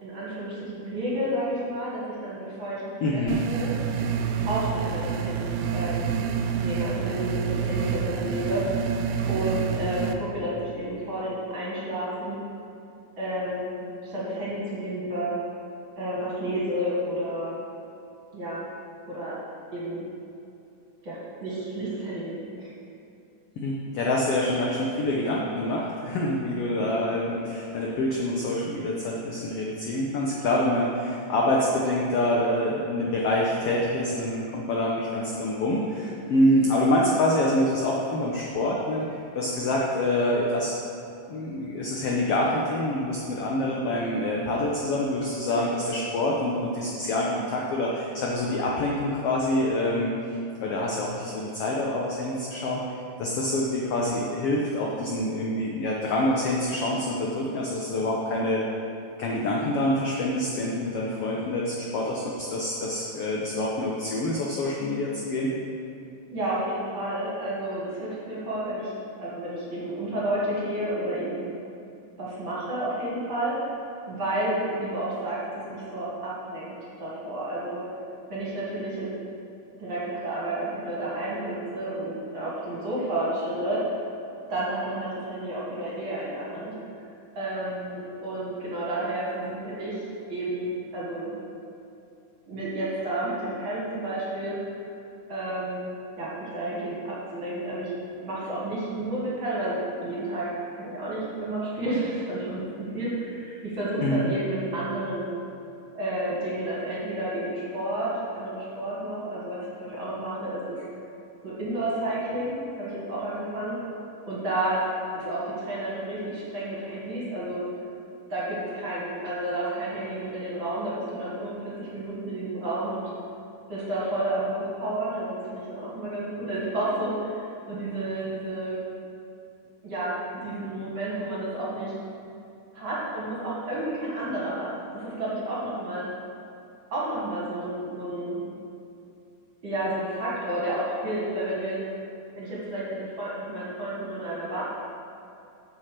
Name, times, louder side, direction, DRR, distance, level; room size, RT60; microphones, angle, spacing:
voice 1, 0.0-3.7 4.4-6.1 6.6-8.8 9.3-12.4 13.2-15.3 16.0-17.6 18.3-18.6 19.1-19.4 19.7-20.1 21.0-22.7 66.3-71.5 72.2-75.4 75.7-77.8 78.3-79.1 79.8-83.8 84.5-87.1 87.4-91.3 92.5-94.6 95.3-95.9 96.2-97.9 98.2-100.5 100.7-105.3 105.9-110.8 111.4-114.0 114.3-114.8 115.1-117.6 118.3-123.1 123.7-128.8 129.8-132.0 132.7-136.0 136.9-138.4 139.6-141.8 142.4-144.6, right 1 dB, 45° right, -7 dB, 2.1 m, -31 dB
voice 2, 3.0-3.4 23.6-40.7 41.3-50.1 50.6-52.9 53.2-58.6 59.2-65.5 104.0-104.3, left 1 dB, 75° left, -3 dB, 1.3 m, -26 dB
sound 1, 3.3-10.1, right 6 dB, 80° right, 1.7 m, -28 dB
8.4 x 5.5 x 6.5 m, 2.7 s
omnidirectional pair, 3.7 m